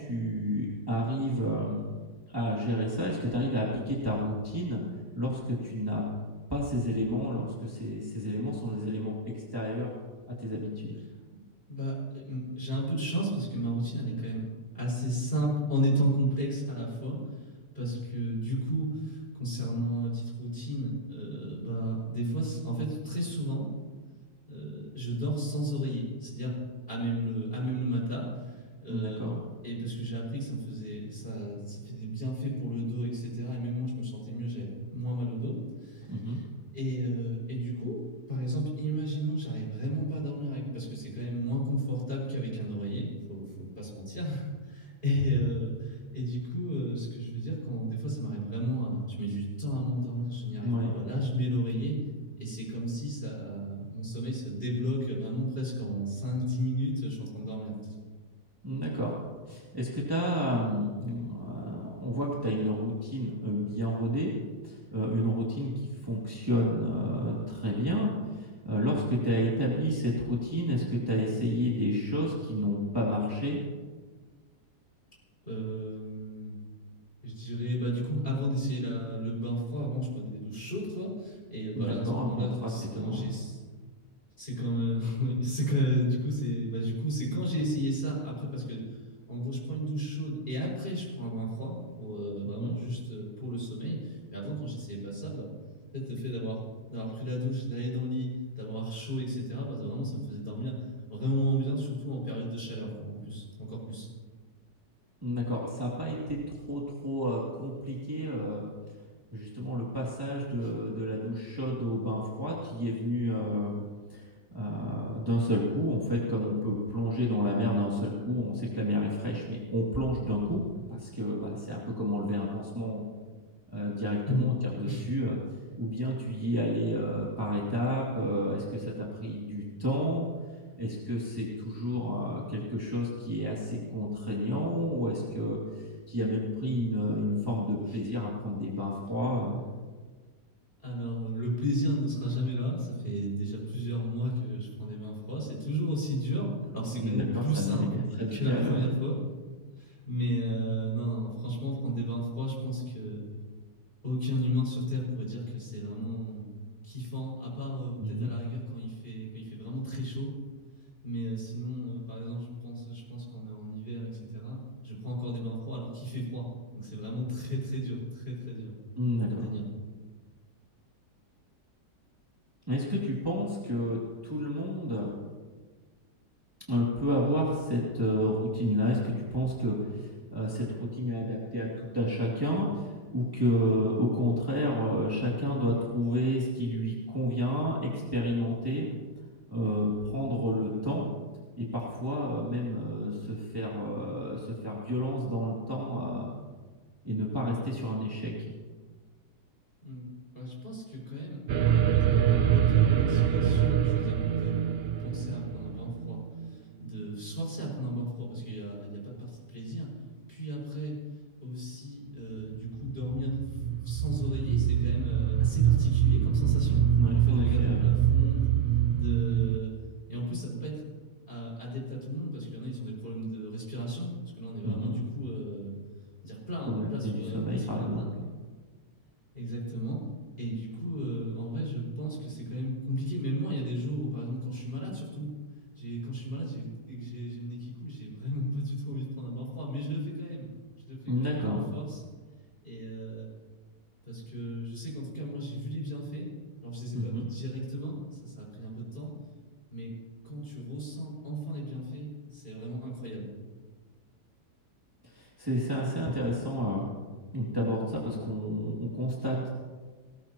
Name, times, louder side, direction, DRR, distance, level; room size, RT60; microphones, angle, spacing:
voice 1, 0.0-1.8 2.3-4.8 5.1-6.0 6.5-9.9 10.4-11.0 28.9-29.4 36.1-36.4 50.6-50.9 51.9-52.0 58.6-59.1 59.5-64.3 64.6-73.6 81.7-83.4 92.4-92.8 105.2-108.6 109.3-113.8 114.1-114.2 114.5-120.6 120.9-123.0 123.7-125.4 125.8-130.3 130.8-139.6 146.9-148.9 158.0-158.3 169.0-169.5 172.7-175.1 176.7-188.9 189.5-191.1 191.6-196.3 197.0-198.3 216.9-217.9 224.6-225.0 226.6-228.0 241.1-241.6 246.9-247.3 255.0-256.9 257.3-259.5, equal, 15° right, -5 dB, 2.5 m, -30 dB
voice 2, 11.7-14.4 14.7-23.7 24.5-26.5 26.9-29.3 29.6-36.2 36.7-38.0 38.3-52.0 52.4-57.9 75.4-76.6 77.2-83.6 84.4-89.0 89.3-95.5 95.9-96.6 96.9-100.7 101.1-104.1 110.6-110.7 124.3-124.5 124.8-125.1 137.9-138.0 140.8-147.9 148.3-149.1 149.8-153.2 154.0-156.5 156.8-160.3 161.0-164.6 164.8-166.4 166.7-168.7 169.4-169.6 199.8-200.1 200.3-201.4 202.1-204.5 205.0-206.2 206.5-209.9 210.3-211.0 211.4-213.4 213.8-216.8 217.1-218.4 218.9-219.7 220.1-220.8 221.3-224.1 224.4-225.7 226.2-228.1 229.3-230.0 230.4-235.3 235.8-240.5 240.8-242.0 242.6-243.3 244.1-246.3 246.6-249.1 249.7-249.9 250.2-253.3, equal, 30° left, -4 dB, 6.4 m, -33 dB
sound 1, 201.5-206.5 212.5-219.6, right 10 dB, 75° right, 0.5 m, -25 dB
20.0 x 19.0 x 3.0 m, 1.4 s
omnidirectional pair, 1.8 m